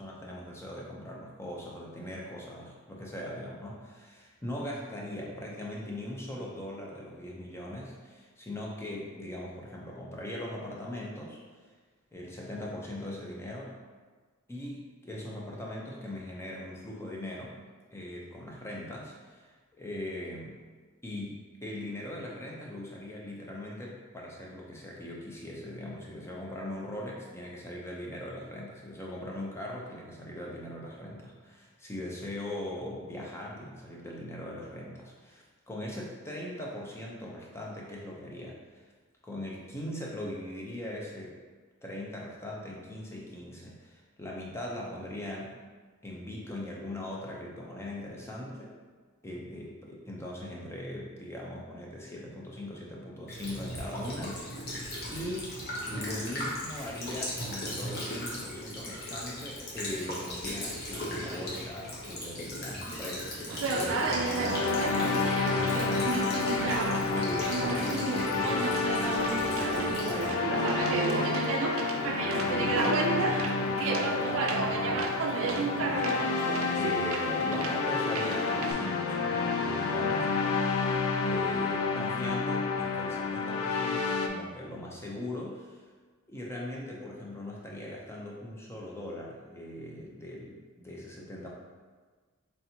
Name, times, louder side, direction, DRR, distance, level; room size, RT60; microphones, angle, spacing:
voice 1, 0.0-11.4 12.1-13.7 14.5-17.6 17.9-20.6 21.0-38.6 39.2-41.4 41.8-45.6 46.0-48.7 49.2-54.7 55.1-55.5 55.9-66.7 67.0-71.4 72.1-76.5 76.8-80.3 81.2-85.8 86.3-91.5, left 1 dB, 10° left, -3 dB, 0.6 m, -40 dB
Child speech kid speaking / Bird vocalization bird call bird song / Stream, 53.3-70.3, left 1 dB, 50° left, 1.0 m, -38 dB
Conversation, 63.5-78.7, right 3 dB, 65° right, 0.4 m, -31 dB
sound 1, 64.3-84.3, left 4 dB, 75° left, 0.4 m, -30 dB
4.1 x 3.3 x 2.8 m, 1.4 s
head